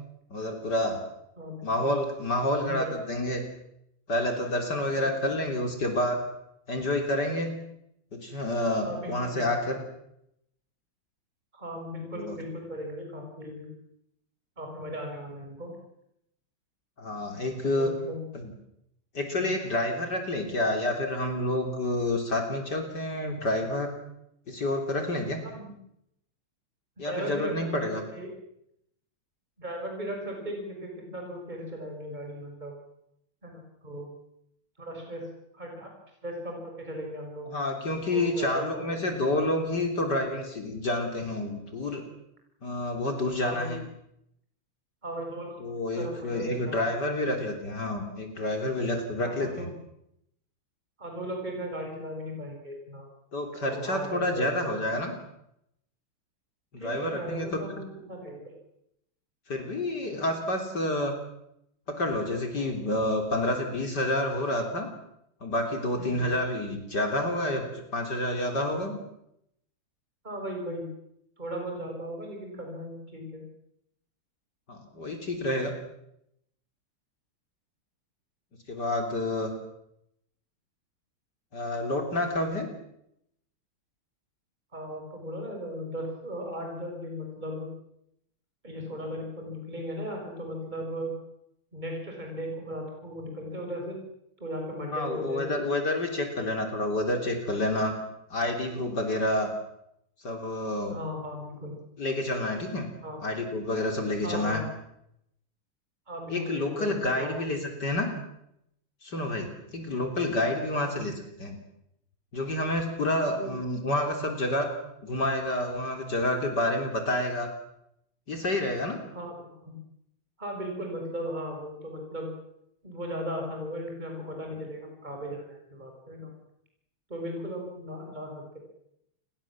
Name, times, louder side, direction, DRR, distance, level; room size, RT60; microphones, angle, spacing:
voice 1, 0.3-1.0 1.6-3.4 4.1-6.2 6.7-7.6 8.1-9.8 12.1-12.4 17.0-17.9 18.3-18.5 19.1-23.9 24.5-25.4 27.0-28.0 37.5-42.1 42.6-43.8 45.6-49.7 53.3-55.1 56.7-57.6 59.5-61.2 61.9-64.9 65.4-69.0 74.7-75.7 78.7-79.5 81.5-82.7 94.9-97.9 98.3-99.5 100.2-101.0 102.0-102.9 103.2-104.6 106.3-108.1 109.0-111.1 111.4-111.6 112.3-114.7 115.0-117.5 118.3-119.0, left 1 dB, 50° left, 4 dB, 4.0 m, -29 dB
voice 2, 1.4-1.9 2.6-2.9 4.9-5.0 8.8-9.5 11.5-13.7 14.6-15.7 17.7-18.3 19.3-19.5 25.4-25.7 27.0-28.3 29.6-32.7 33.4-34.1 34.8-35.3 35.5-35.9 36.2-37.5 38.1-39.2 43.4-43.8 45.0-45.6 45.9-47.2 49.2-49.7 51.0-53.1 53.7-54.8 56.8-58.5 66.0-66.2 70.2-70.9 71.4-73.4 84.7-87.7 88.6-91.1 91.7-94.0 94.4-95.6 100.9-101.8 103.0-103.2 104.2-104.7 106.1-107.6 110.7-111.0 113.2-113.6 119.1-119.3 119.6-119.8 120.4-122.3 122.8-126.3 127.1-128.6, equal, 20° right, 1 dB, 6.3 m, -37 dB
30.0 x 22.5 x 7.5 m, 0.78 s
omnidirectional pair, 2.3 m